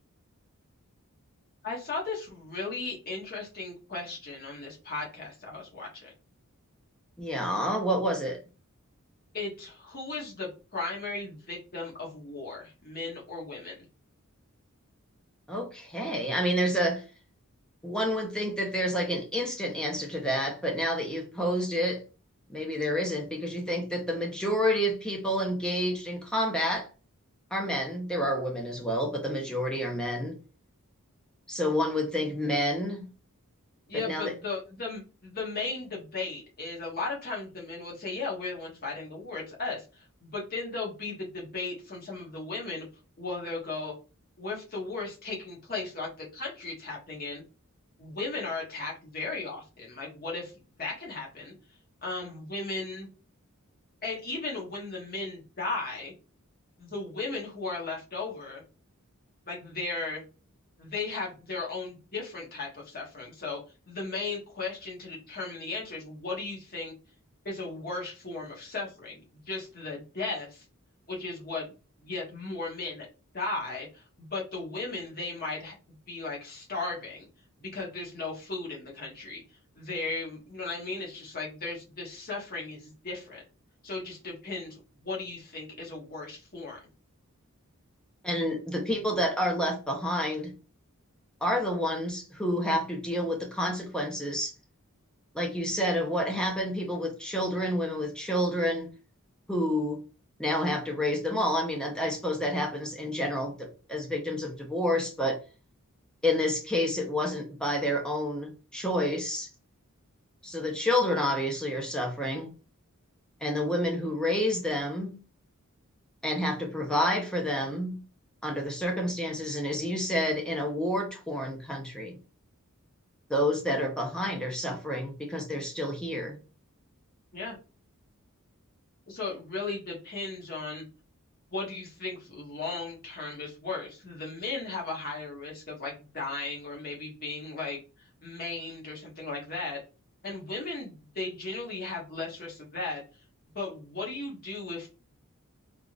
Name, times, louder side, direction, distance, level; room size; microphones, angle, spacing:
voice 1, 1.6-6.1 9.3-13.7 33.9-42.8 43.2-43.9 44.4-47.4 48.0-50.5 50.8-51.5 52.0-53.1 54.0-56.1 56.8-58.6 59.5-60.2 60.8-63.6 63.9-66.9 67.4-70.6 71.1-71.8 72.0-73.0 73.3-75.7 76.1-77.3 77.6-79.4 79.7-83.4 83.8-86.8 127.3-127.6 129.1-130.8 131.5-137.8 138.2-139.8 140.2-143.0 143.5-144.9, left 3 dB, 45° left, 1.4 m, -36 dB
voice 2, 7.2-8.4 15.5-17.0 17.8-22.0 22.5-26.9 27.5-30.4 31.5-33.0 34.1-34.3 88.2-90.5 91.4-94.5 95.3-98.9 99.5-100.0 100.4-105.4 106.2-109.5 110.4-112.5 113.4-115.1 116.2-118.0 118.4-122.2 123.3-126.4, equal, 5° left, 0.8 m, -29 dB
3.7 x 3.0 x 2.5 m
head